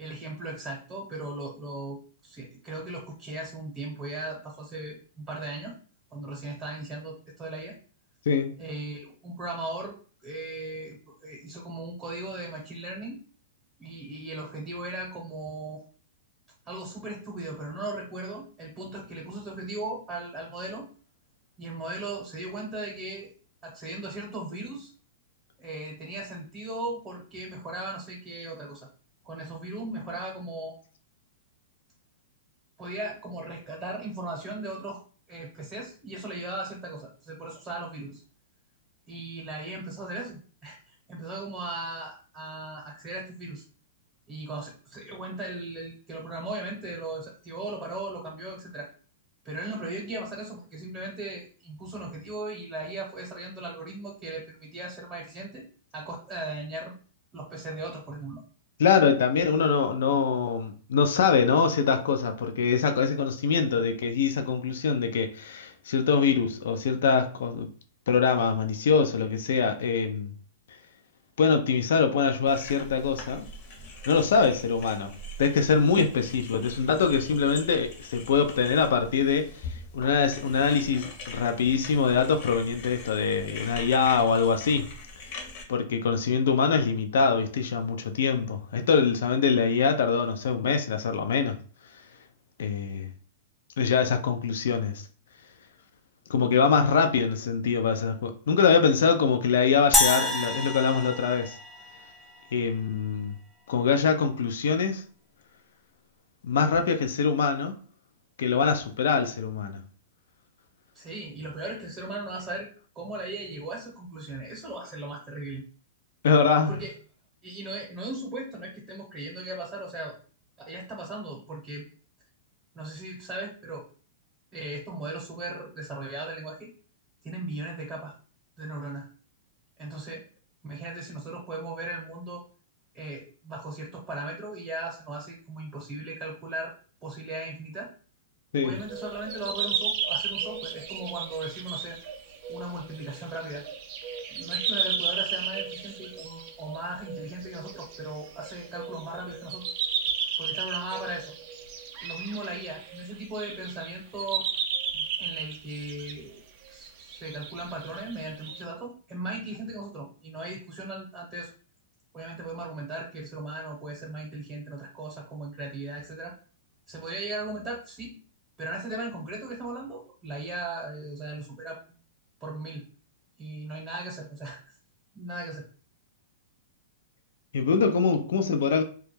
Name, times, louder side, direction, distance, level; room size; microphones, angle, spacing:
voice 1, 0.0-5.8 6.1-7.8 8.6-10.0 10.2-13.2 13.8-15.8 16.7-20.9 21.6-23.3 23.6-24.9 25.6-28.9 29.2-30.7 32.8-35.0 35.3-38.2 39.1-43.6 44.3-48.9 49.4-55.6 55.9-56.9 57.3-58.4 110.9-112.7 112.9-115.6 116.7-116.9 117.4-120.2 120.6-121.9 122.7-123.9 124.5-126.7 127.2-128.1 128.6-129.1 129.8-130.2 130.6-132.4 132.9-136.7 137.0-137.9 138.6-142.0 142.5-143.6 144.3-149.7 150.4-151.3 152.0-154.5 154.9-156.4 156.7-161.5 162.1-166.3 166.9-168.2 168.6-171.8 172.4-172.8 173.4-174.6 175.1-175.6, right 2 dB, 20° right, 0.8 m, -37 dB
voice 2, 58.8-67.7 68.1-70.3 71.4-73.5 74.1-84.9 85.7-91.6 92.6-93.1 93.8-95.1 96.3-101.6 102.5-103.4 103.7-105.0 106.4-107.7 108.4-109.8 116.2-116.8 138.5-138.8 177.5-178.8, left 6 dB, 70° left, 0.3 m, -24 dB
sound 1, 72.5-85.6, left 2 dB, 50° left, 0.7 m, -43 dB
sound 2, 99.9-102.4, left 2 dB, 10° left, 0.5 m, -27 dB
sound 3, 138.8-153.9 154.2-156.1 156.7-158.6, right 7 dB, 50° right, 0.3 m, -33 dB
2.2 x 2.0 x 3.1 m
hypercardioid pair, 115°, 0 cm